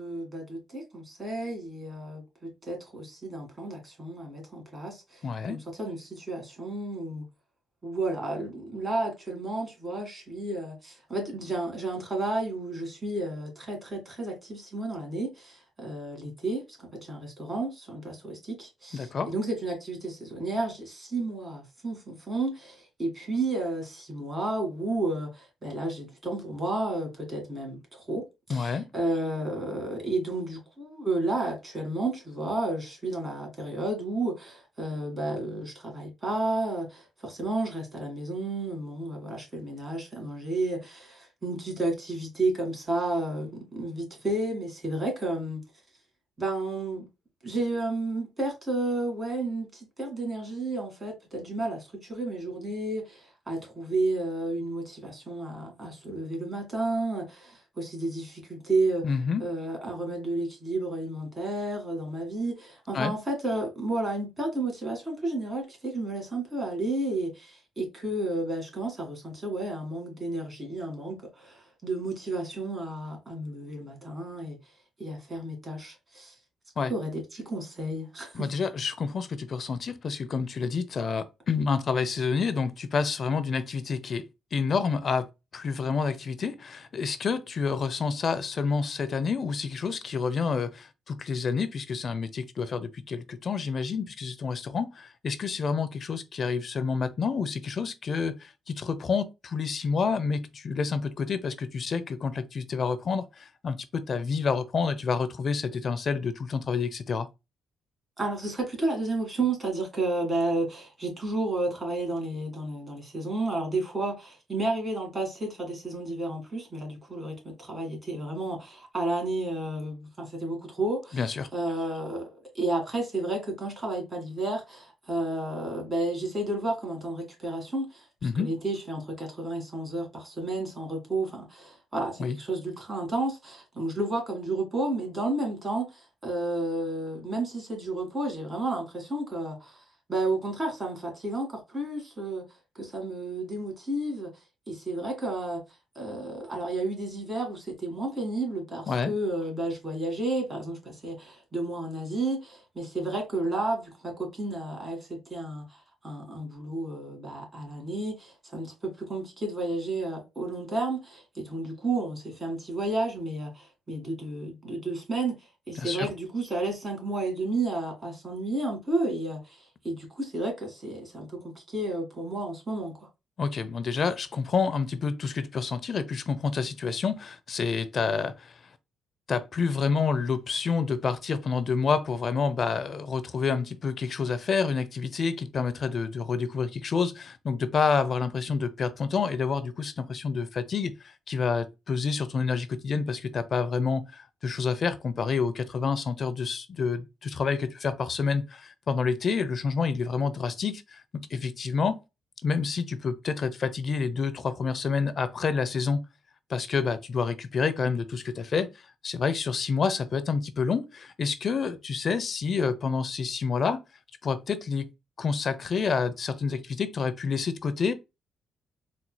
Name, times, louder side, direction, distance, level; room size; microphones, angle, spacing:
voice 1, 0.0-7.2 7.8-45.6 46.4-47.1 47.4-59.1 59.4-74.6 75.0-76.3 76.9-78.5 108.2-121.3 121.5-139.8 140.1-142.4 142.8-144.3 144.7-145.6 146.0-173.1, right 2 dB, 25° right, 2.1 m, -32 dB
voice 2, 5.2-5.6 18.9-19.3 28.5-28.9 59.0-59.4 62.9-63.1 76.8-76.9 78.3-84.3 84.5-85.3 85.5-107.3 121.1-121.5 128.2-128.5 132.2-132.4 148.9-149.1 165.8-166.1 173.4-178.5 179.3-190.9 191.3-201.0 201.3-202.0 202.4-206.0 206.5-208.7 209.0-213.8 214.2-214.9 215.2-217.9, left 5 dB, 50° left, 0.6 m, -28 dB
4.2 x 2.9 x 2.3 m
cardioid pair, 90°, 0 cm